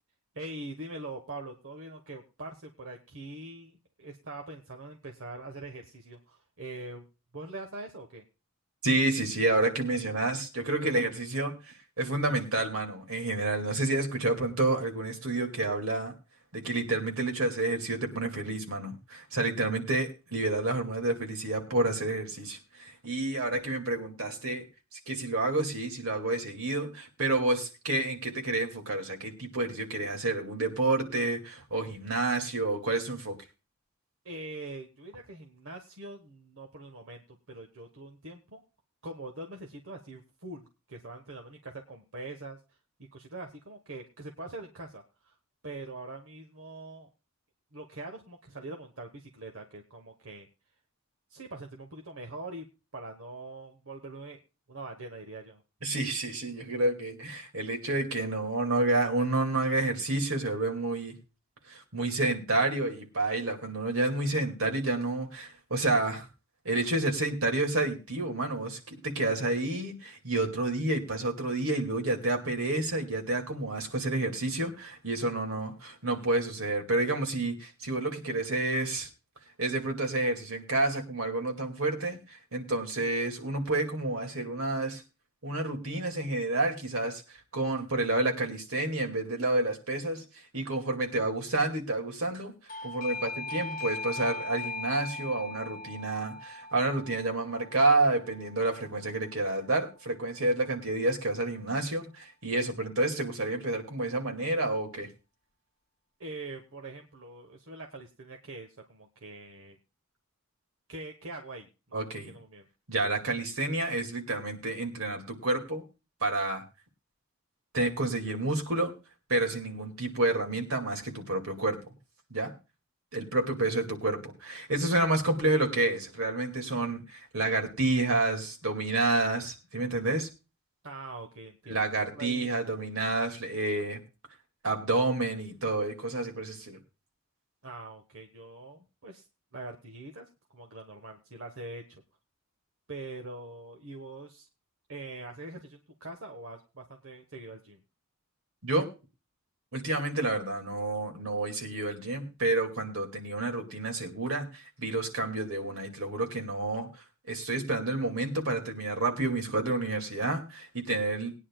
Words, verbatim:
Hey, dímelo, Pablo, ¿todo bien o qué? Parce, por aquí estaba pensando en empezar a hacer ejercicio. Eh, ¿vos le das a eso o qué? Sí, sí, sí, ahora que mencionas, yo creo que el ejercicio es fundamental, mano, en general. No sé si has escuchado pronto algún estudio que habla de que literalmente el hecho de hacer ejercicio te pone feliz, mano. O sea, literalmente liberar las hormonas de la felicidad por hacer ejercicio. Y ahora que me preguntaste si- que si lo hago, sí, si lo hago de seguido, pero vos, ¿qué, en qué te querés enfocar? O sea, ¿qué tipo de ejercicio querés hacer? ¿Algún deporte o gimnasio? ¿Cuál es tu enfoque? Eh, yo diría que gimnasio no por el momento, pero yo tuve un tiempo, como dos mesecitos así full, que estaba entrenando en mi casa con pesas y cositas así como que, que se puede hacer en casa. Pero ahora mismo lo que hago es como que salir a montar bicicleta, que es como que, sí, para sentirme un poquito mejor y para no volverme una ballena, diría yo. Sí, sí, sí, yo creo que el hecho de que no, no haga, uno no haga ejercicio se vuelve muy, muy sedentario y paila. Cuando uno ya es muy sedentario, ya no, o sea, el hecho de ser sedentario es adictivo, mano. Vos que- te quedas ahí y otro día y pasa otro día y luego ya te da pereza y ya te da como asco hacer ejercicio y eso no, no, no puede suceder. Pero digamos, si, si vos lo que querés es, es de pronto hacer ejercicio en casa, como algo no tan fuerte, entonces uno puede como hacer unas unas rutinas en general, quizás con por el lado de la calistenia en vez del lado de las pesas, y conforme te va gustando y te va gustando, conforme pase el tiempo, puedes pasar al gimnasio, a una rutina, a una rutina ya más marcada, dependiendo de la frecuencia que le quieras dar. Frecuencia es la cantidad de días que vas al gimnasio y eso, pero entonces, ¿te gustaría empezar como de esa manera o qué? Eh, por ejemplo, eso de la calistenia, ¿qué es? O sea, como que, ¿qué, qué hago ahí? No, Ok, no entiendo muy bien. ya la calistenia es literalmente entrenar tu cuerpo para te- conseguir músculo, pero sin ningún tipo de herramienta más que tu propio cuerpo, ¿ya? El propio peso de tu cuerpo. Esto suena más complejo de lo que es. Realmente son lagartijas, dominadas, ¿sí me entendés? Ah, ok, entiendo. Ahí, Lagartijas, dominadas, eh, abdomen y todo, y cosas así por ese estilo. ah, ok, yo, pues, lagartijitas, como que lo normal, sí las he hecho. Pero, ¿y vos eh, haces ejercicio en tu casa o vas bastante seguido al gym? Yo últimamente, la verdad, no, no voy seguido al gym, pero cuando tenía una rutina segura, vi los cambios de una y te lo juro que no estoy esperando el momento para terminar rápido mis cuatro de universidad y tener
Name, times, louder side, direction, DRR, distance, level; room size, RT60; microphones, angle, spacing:
voice 1, 0.3-7.1 7.3-8.2 34.2-38.6 39.0-42.8 43.1-45.4 45.6-47.1 47.7-50.5 51.3-52.7 52.9-54.4 54.7-55.6 106.2-109.8 110.9-112.7 130.8-132.5 137.6-139.3 139.5-142.0 142.9-144.5 144.9-147.8, right 2 dB, 70° right, 3 dB, 1.3 m, -43 dB
voice 2, 8.8-11.6 12.0-16.1 16.5-24.7 24.9-33.4 55.8-61.2 61.7-66.3 66.6-79.1 79.6-85.0 85.4-87.2 87.5-90.2 90.5-92.5 92.8-105.1 111.9-112.3 112.9-115.8 116.2-116.6 117.7-118.9 119.3-121.9 122.3-122.5 123.1-130.3 131.7-134.0 134.6-136.8 148.6-148.9 149.7-156.9 157.3-161.4, right 2 dB, 85° right, 4 dB, 2.4 m, -29 dB
Doorbell, 92.7-99.2, left 3 dB, 40° left, 1.5 m, -39 dB
20.0 x 9.8 x 2.4 m, 0.30 s
head